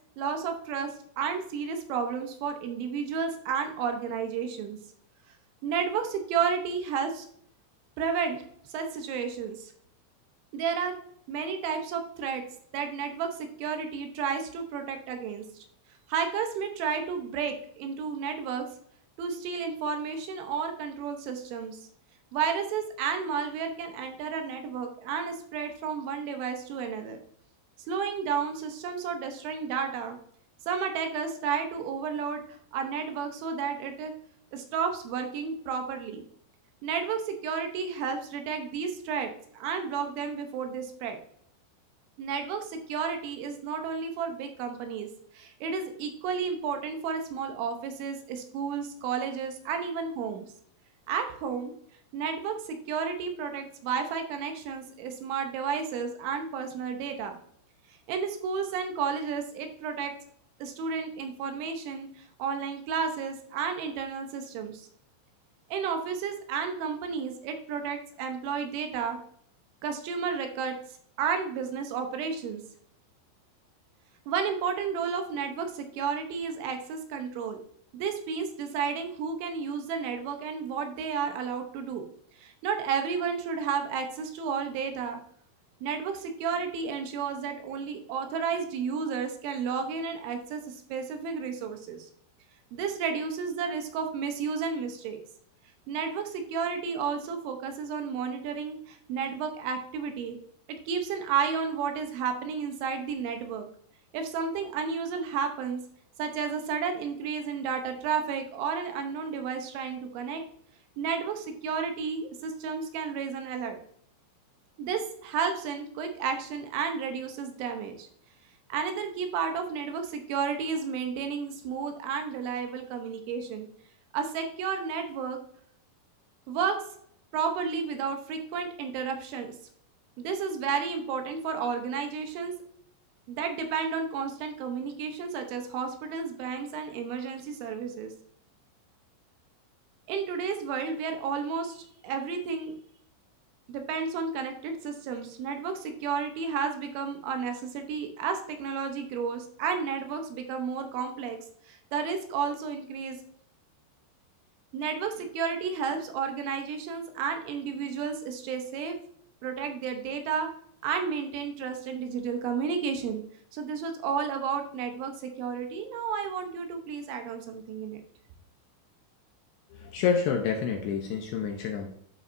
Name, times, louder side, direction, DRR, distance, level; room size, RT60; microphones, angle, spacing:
voice 1, 0.2-4.8 5.6-7.3 8.0-9.7 10.5-11.0 11.3-12.4 12.7-15.4 16.1-18.7 19.2-21.9 22.3-27.2 27.9-30.2 30.7-32.4 32.7-34.1 34.5-36.2 36.8-41.2 42.2-45.1 45.3-50.5 51.1-51.7 52.1-57.4 58.1-60.1 60.6-64.9 65.7-69.2 69.8-70.8 71.2-72.6 74.3-77.6 77.9-82.0 82.4-85.2 85.8-92.1 92.7-95.2 95.9-100.4 100.7-103.7 104.1-105.8 106.2-110.4 111.0-113.8 114.8-118.1 118.7-123.7 124.1-125.4 126.5-126.8 127.3-129.5 130.2-132.6 133.3-138.1 140.1-142.8 143.7-151.4 151.7-153.2 154.7-159.0 159.4-160.5 160.8-163.2 163.5-168.0, right 6 dB, 80° right, 5 dB, 3.1 m, -32 dB
voice 2, 169.7-171.9, left 7 dB, 80° left, 3 dB, 2.6 m, -28 dB
12.0 x 5.6 x 2.6 m, 0.63 s
omnidirectional pair, 5.8 m